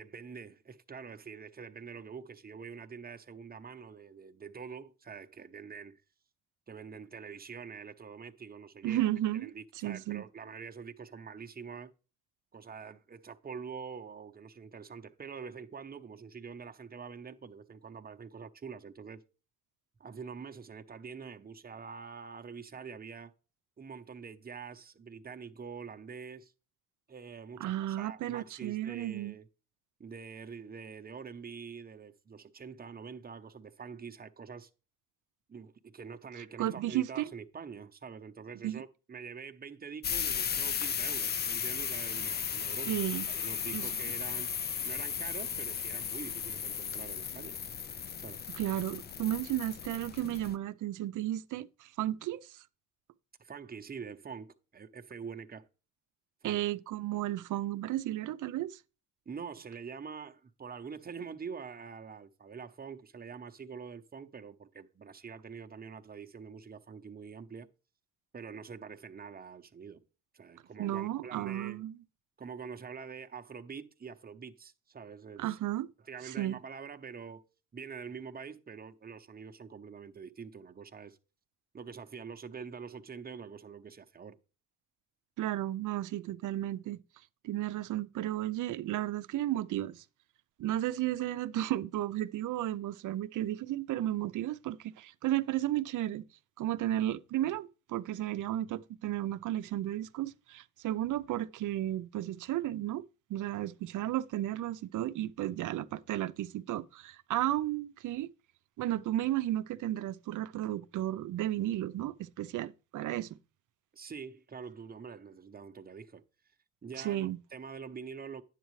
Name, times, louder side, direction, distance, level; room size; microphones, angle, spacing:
voice 1, 0.0-6.0 6.7-9.0 9.3-11.9 12.5-19.2 20.0-23.3 23.8-26.5 27.1-29.5 30.0-34.7 35.5-43.0 43.3-44.5 44.8-47.5 48.2-48.4 53.4-55.7 56.4-56.6 59.3-67.7 68.3-70.0 70.3-71.8 72.4-75.6 76.0-77.4 77.7-81.2 81.7-84.4 113.9-116.2 116.8-118.4, right 6 dB, 30° right, 0.8 m, -45 dB
voice 2, 8.8-9.5 9.8-10.2 27.6-29.3 36.6-37.3 38.6-38.8 42.9-43.3 43.7-43.9 48.5-52.6 56.4-58.8 70.8-72.0 75.4-75.9 76.4-76.6 85.4-87.0 87.4-90.0 90.6-96.2 96.6-103.0 103.3-108.3 108.8-113.4 117.0-117.4, right 13 dB, 70° right, 0.6 m, -33 dB
sound 1, 40.0-50.5, left 7 dB, 30° left, 0.5 m, -35 dB
10.0 x 8.3 x 3.2 m
cardioid pair, 90°, 32 cm